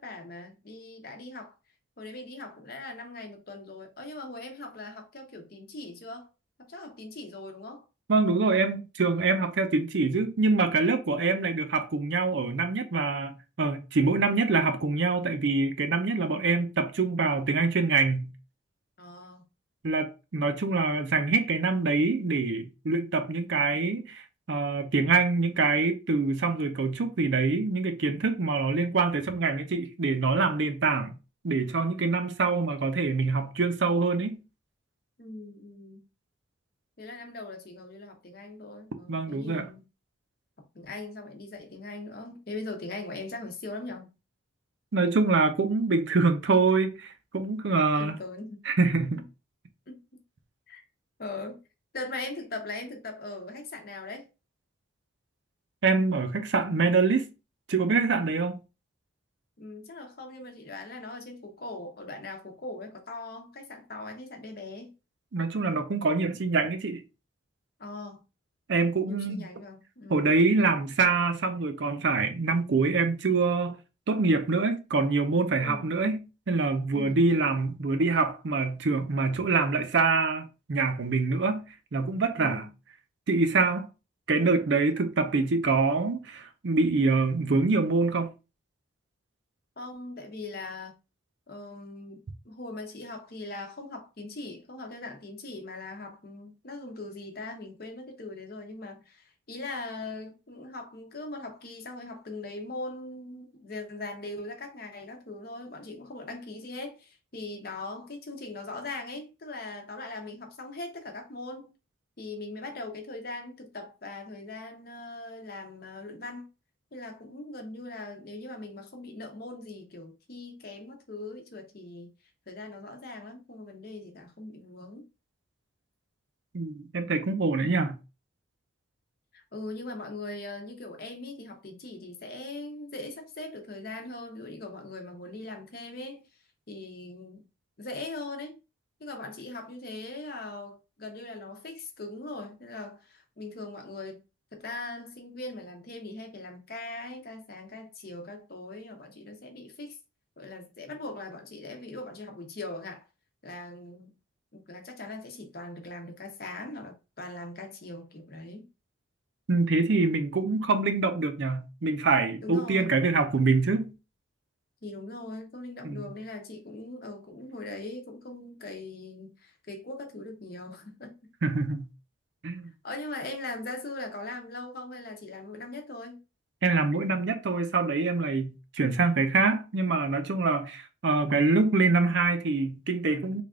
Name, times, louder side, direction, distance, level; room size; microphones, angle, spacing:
voice 1, 0.0-1.5 2.0-6.3 6.6-7.9 16.3-16.7 19.0-19.4 35.2-36.0 37.0-39.8 40.7-44.1 48.0-48.6 49.2-49.3 49.9-50.2 50.7-50.8 51.2-51.6 51.9-54.3 59.6-64.9 67.8-68.2 69.1-70.3 75.6-76.0 76.9-77.3 82.4-82.7 89.8-91.0 91.5-92.2 92.4-111.7 112.2-116.5 116.9-122.1 122.5-125.0 129.3-136.2 136.7-137.4 137.8-138.6 139.0-144.2 144.5-150.0 150.4-153.1 153.4-154.1 154.5-158.6 162.4-162.9 164.8-171.3 172.8-176.2, left 2 dB, 50° left, 0.8 m, -40 dB
voice 2, 8.1-13.3 13.6-18.3 19.8-31.1 31.4-34.4 39.1-39.7 44.9-48.2 48.7-49.2 55.8-57.3 57.7-58.6 65.3-67.0 68.7-69.5 70.1-73.8 74.1-76.2 76.5-81.6 81.9-82.7 83.3-83.9 84.3-88.3 126.5-128.0 159.5-163.9 165.8-166.0 171.4-171.9 172.4-172.7 176.6-183.4, right 3 dB, 60° right, 0.5 m, -25 dB
3.3 x 2.5 x 3.5 m
head